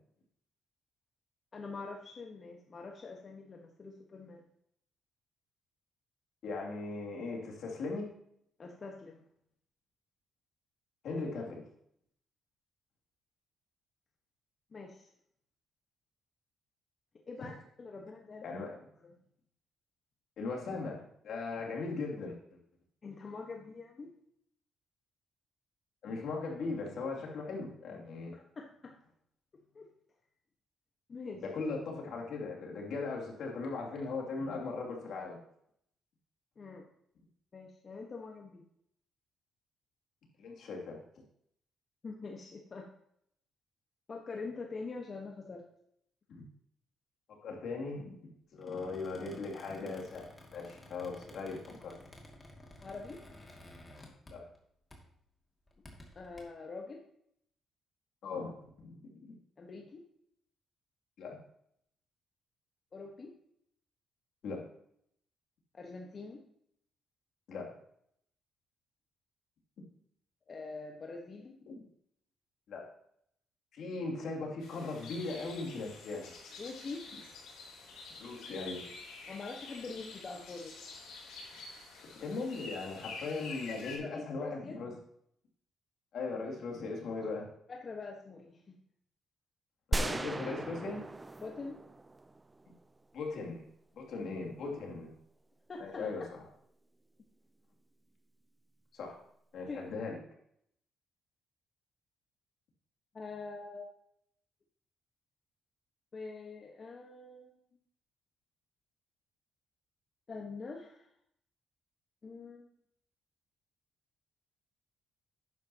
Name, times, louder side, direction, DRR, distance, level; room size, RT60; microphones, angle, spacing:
voice 1, 1.5-4.5 8.6-9.2 14.7-15.1 17.3-18.7 19.0-19.1 23.0-24.1 28.3-28.9 29.7-29.9 31.1-31.4 36.6-36.9 37.5-38.6 42.0-42.9 44.1-45.6 52.8-53.2 56.1-57.0 59.6-60.0 62.9-63.3 65.7-66.4 70.5-71.6 76.6-77.1 79.3-80.8 84.0-84.8 87.7-88.8 90.3-90.6 91.4-91.8 95.7-96.0 99.7-99.8 103.1-103.8 106.1-107.5 110.3-111.1 112.2-112.7, left 4 dB, 40° left, 1 dB, 1.3 m, -44 dB
voice 2, 6.4-8.1 11.0-11.6 17.4-17.5 18.4-18.8 20.4-22.6 26.0-28.3 31.4-35.4 40.4-41.0 46.3-46.4 47.4-48.2 48.5-50.2 50.5-51.9 54.3-54.5 58.2-58.5 58.8-59.3 61.2-61.4 64.4-64.7 67.5-67.7 71.7-71.9 72.7-72.9 73.7-76.3 78.2-78.8 82.2-84.9 86.1-87.5 89.9-91.0 93.1-93.6 93.9-95.1 95.8-96.4 98.9-99.2 99.5-100.2, left 3 dB, 70° left, -1 dB, 2.7 m, -38 dB
Squeak, 48.5-54.6 54.9-55.2 55.7-56.4, left 1 dB, 20° left, 2.3 m, -54 dB
sound 1, 74.6-84.0, left 4 dB, 85° left, 3.6 m, -48 dB
sound 2, 89.9-92.8, right 2 dB, 20° right, 0.5 m, -37 dB
11.0 x 9.4 x 2.9 m, 0.71 s
cardioid pair, 90°, 0 cm